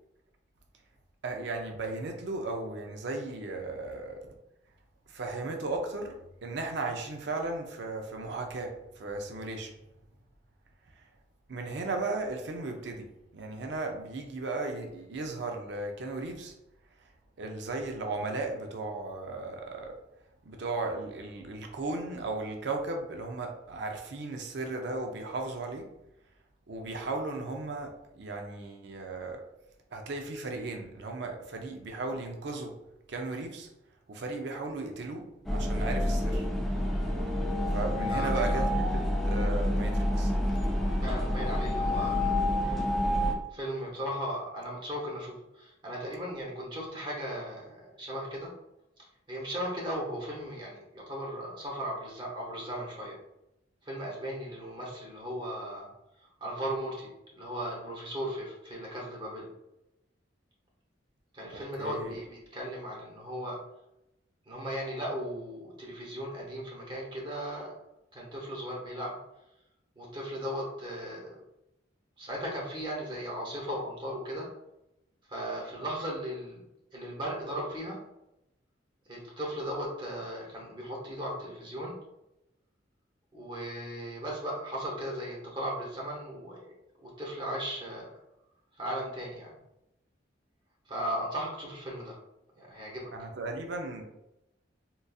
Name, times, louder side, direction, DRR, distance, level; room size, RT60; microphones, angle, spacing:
voice 1, 1.2-4.2 5.1-6.2 6.4-9.7 11.5-16.5 17.4-20.0 20.4-25.9 26.7-29.4 29.9-32.8 33.1-33.7 34.1-36.5 37.7-40.3 61.5-62.1 93.1-94.1, right 3 dB, 65° right, 3 dB, 0.5 m, -36 dB
sound 1, 35.4-43.3, left 1 dB, ahead, 0.4 m, -28 dB
voice 2, 38.1-38.7 41.0-42.8 43.1-48.5 49.3-53.2 53.8-55.9 56.2-57.1 57.3-59.5 61.3-63.6 64.5-67.7 68.1-69.2 70.0-71.4 72.2-74.5 75.3-76.6 76.9-78.0 79.1-81.9 83.3-86.8 87.0-88.1 88.8-89.6 90.9-92.2 92.6-93.1, equal, 25° right, -3 dB, 0.8 m, -37 dB
3.8 x 2.5 x 2.3 m, 0.88 s
head